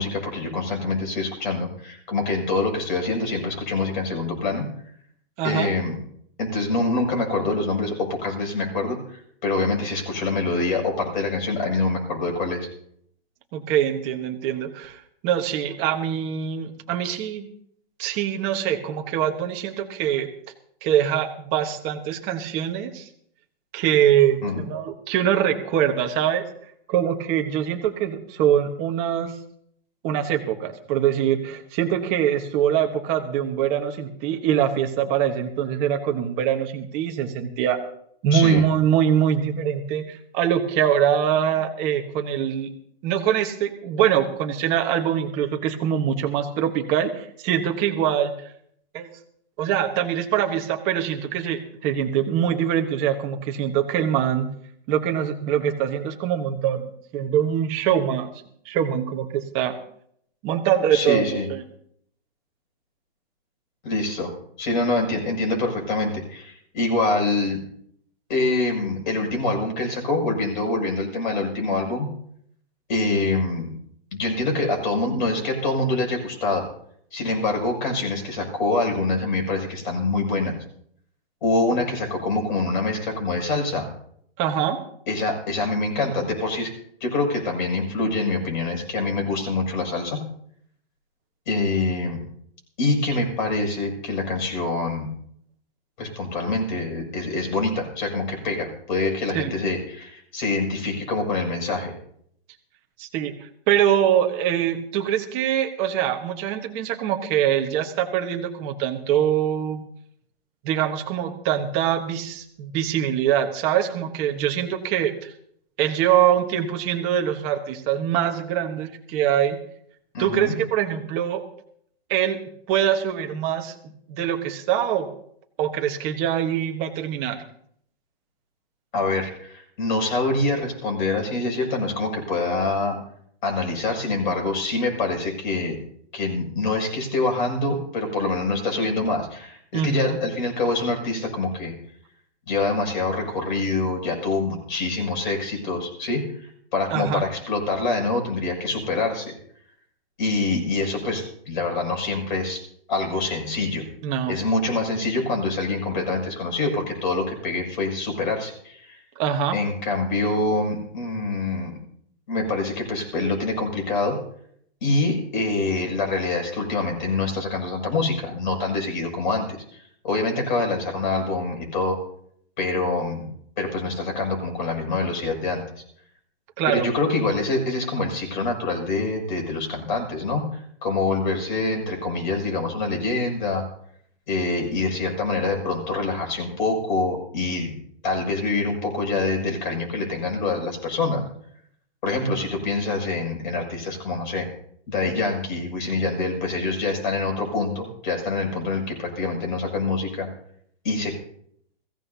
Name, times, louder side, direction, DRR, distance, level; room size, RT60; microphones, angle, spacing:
voice 1, 0.0-4.6 5.4-5.9 6.4-12.7 24.4-24.7 38.3-38.6 60.9-61.5 63.8-64.3 64.6-67.6 68.3-72.1 72.9-73.7 74.1-76.7 77.1-80.5 81.4-83.9 85.1-86.7 87.0-90.2 91.5-92.2 92.8-95.1 96.0-101.9 120.1-120.6 128.9-133.0 133.4-135.8 136.1-141.7 142.5-149.3 150.2-152.6 152.9-153.8 154.3-159.0 159.5-161.8 162.3-164.2 164.8-169.5 169.7-172.0 172.6-173.3 173.6-175.6 176.7-183.6 184.3-187.7 188.0-191.2 192.0-194.5 194.9-200.3 200.8-201.2, left 3 dB, 45° left, 2 dB, 6.5 m, -25 dB
voice 2, 5.4-5.7 13.5-17.5 18.0-20.3 20.8-23.1 23.7-26.4 26.9-29.3 30.0-37.8 38.2-42.7 43.0-48.5 48.9-49.1 49.6-54.5 54.9-58.3 58.6-59.8 60.4-61.6 84.4-84.8 99.3-99.5 103.0-109.8 110.6-115.3 115.8-119.6 120.2-121.4 122.1-122.4 122.7-123.7 124.1-125.1 125.6-127.4 139.7-140.2 146.9-147.2 154.0-154.4 159.2-159.6 176.6-176.9, right 10 dB, 20° right, 4 dB, 1.2 m, -23 dB
22.0 x 16.0 x 2.8 m, 0.66 s
hypercardioid pair, 175°, 32 cm